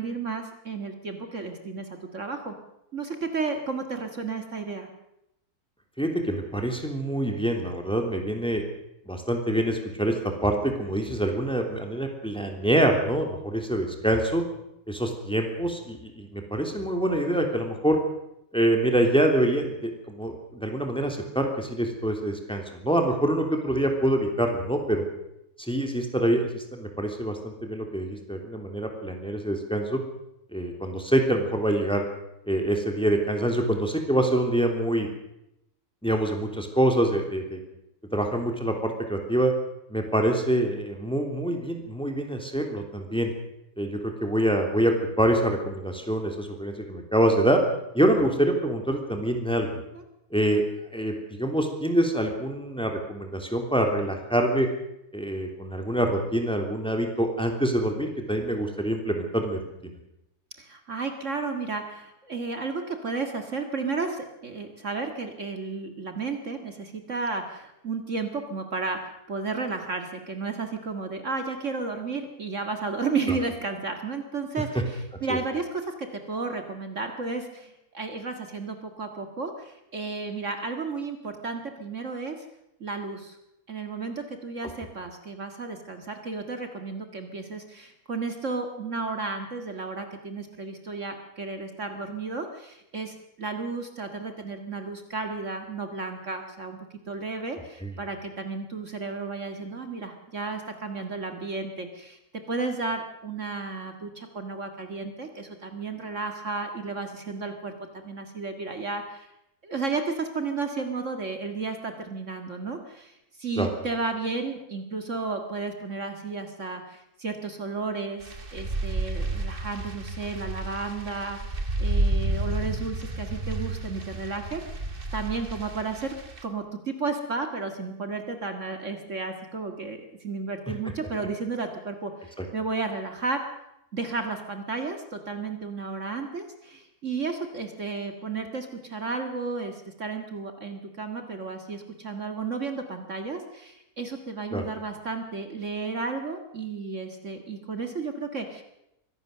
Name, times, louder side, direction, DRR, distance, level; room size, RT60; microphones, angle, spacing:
voice 1, 0.0-2.5 2.9-4.9 49.9-50.0 60.6-82.4 82.8-83.4 83.7-96.8 97.1-102.2 102.5-107.7 108.0-109.3 109.6-124.7 125.1-126.1 126.4-133.4 133.9-148.6, right 4 dB, 50° right, 6 dB, 2.2 m, -33 dB
voice 2, 6.0-8.6 9.1-14.4 14.9-18.0 18.5-25.0 25.7-30.0 30.5-32.0 32.5-35.1 36.0-37.6 38.1-39.5 39.9-43.3 43.8-47.6 47.9-49.7 50.3-50.6 50.9-54.7 55.1-59.6 73.3-73.4 75.3-75.4 97.8-97.9 113.6-113.7 132.4-132.5 144.5-144.6, right 1 dB, 5° left, 3 dB, 3.1 m, -25 dB
sound 1, 118.2-126.4, right 2 dB, 35° right, 1.9 m, -31 dB
24.0 x 17.0 x 6.7 m, 0.83 s
omnidirectional pair, 1.6 m